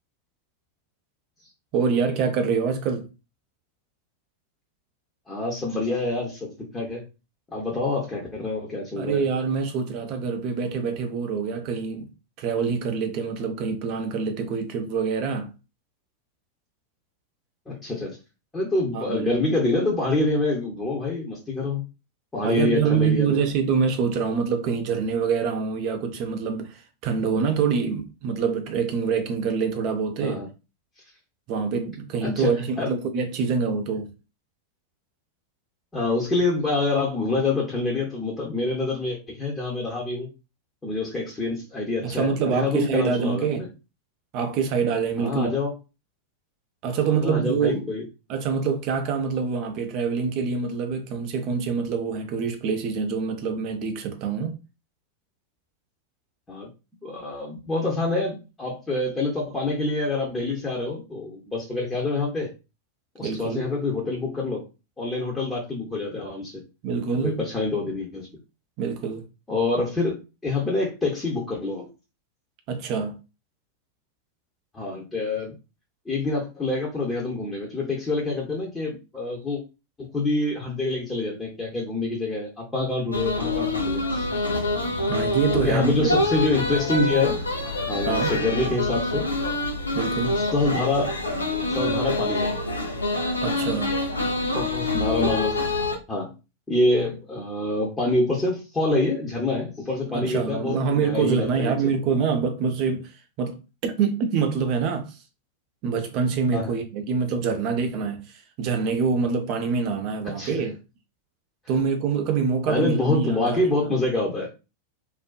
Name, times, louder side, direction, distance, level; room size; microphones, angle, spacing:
voice 1, 1.7-3.1 9.0-12.1 12.4-15.5 18.9-19.5 22.4-30.4 31.5-34.1 42.0-43.7 44.3-45.6 46.8-47.9 48.3-54.6 63.2-63.7 66.8-67.5 68.8-69.2 72.7-73.2 85.1-86.1 88.0-88.4 89.9-90.4 93.4-93.9 100.1-105.2 105.8-110.8 111.7-113.9, right 5 dB, 40° right, 0.5 m, -25 dB
voice 2, 5.3-7.0 7.5-9.2 17.7-18.2 18.5-21.8 22.3-23.4 30.2-30.5 32.2-32.9 35.9-40.3 40.8-43.7 45.2-45.7 47.1-48.0 56.5-56.7 57.0-62.5 63.2-64.6 65.0-66.6 67.2-68.3 69.5-70.2 70.4-71.9 74.7-75.6 76.1-79.6 80.0-84.2 85.5-87.4 87.9-89.3 90.4-91.1 91.7-92.6 94.5-95.6 96.1-96.3 96.7-101.9 106.5-106.7 110.4-110.6 112.7-114.5, left 2 dB, 10° left, 0.7 m, -26 dB
sound 1, 83.1-96.0, left 2 dB, 80° left, 0.4 m, -26 dB
2.5 x 2.1 x 2.3 m
figure-of-eight pair, 90°, 0 cm